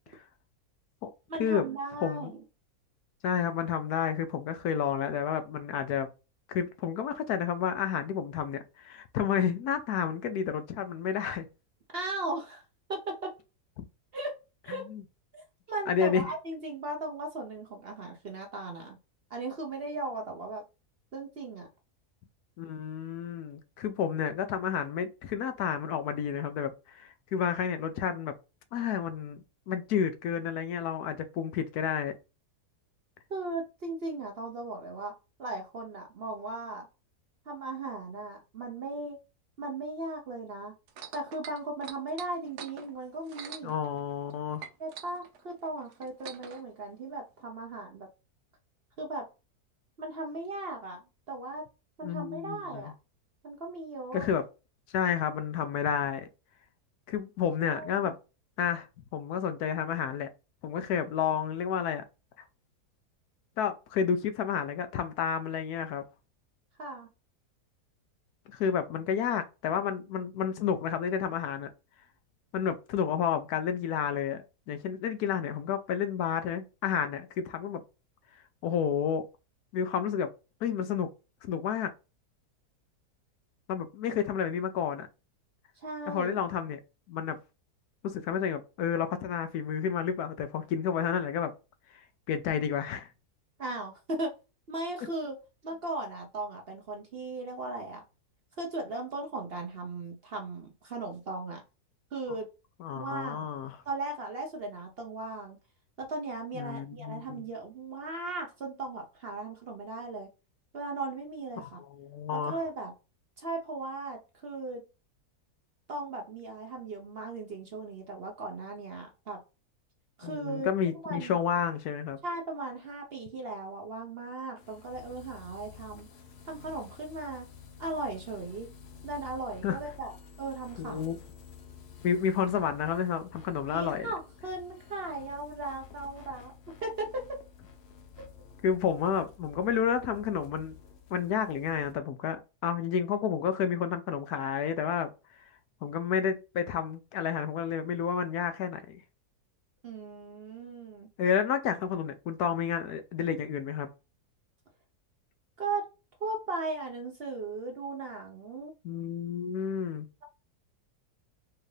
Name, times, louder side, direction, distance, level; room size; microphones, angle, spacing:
voice 1, 1.3-2.4 11.9-12.6 12.9-13.3 14.1-14.3 14.6-14.8 15.3-19.0 19.3-20.6 21.1-21.7 33.3-35.1 35.4-36.9 37.5-39.2 39.6-40.7 41.1-43.7 44.8-48.1 49.0-49.3 50.0-51.6 52.0-52.9 53.4-54.3 57.6-58.1 66.8-67.1 85.8-86.4 93.6-94.3 94.7-95.4 95.6-98.0 98.6-101.6 102.1-102.5 103.0-103.4 103.9-105.6 106.0-110.3 110.7-111.8 112.3-112.9 113.4-114.8 115.9-119.4 120.2-120.7 121.0-121.4 122.2-126.1 126.5-127.5 127.8-128.7 129.0-130.1 130.4-131.0 133.7-136.5 136.8-137.4 149.8-151.1 155.6-155.8 156.2-158.7, right 2 dB, 50° right, 0.8 m, -37 dB
voice 2, 2.0-2.3 3.2-6.1 6.5-11.5 13.8-13.9 14.7-15.0 15.9-16.3 22.6-28.3 28.7-32.1 43.6-44.6 52.0-52.9 54.1-54.5 54.9-56.3 57.1-58.2 58.6-58.9 59.1-60.3 60.6-62.0 63.6-66.0 68.5-71.7 72.5-77.8 78.6-79.3 79.7-80.3 80.6-81.1 81.4-81.9 83.7-85.1 86.1-86.8 87.1-87.4 88.0-91.5 92.3-93.1 102.8-103.8 106.5-107.4 111.6-112.5 120.2-122.2 129.6-129.8 130.8-131.2 132.0-134.1 138.6-140.7 141.1-145.1 145.8-149.0 151.2-153.9 158.8-160.1, left 8 dB, 80° left, 1.1 m, -30 dB
sound 1, 40.9-44.3 44.6-46.6 47.4-47.5, right 7 dB, 80° right, 1.2 m, -45 dB
sound 2, 124.6-141.9, left 6 dB, 60° left, 0.7 m, -51 dB
4.5 x 2.5 x 3.2 m
omnidirectional pair, 1.7 m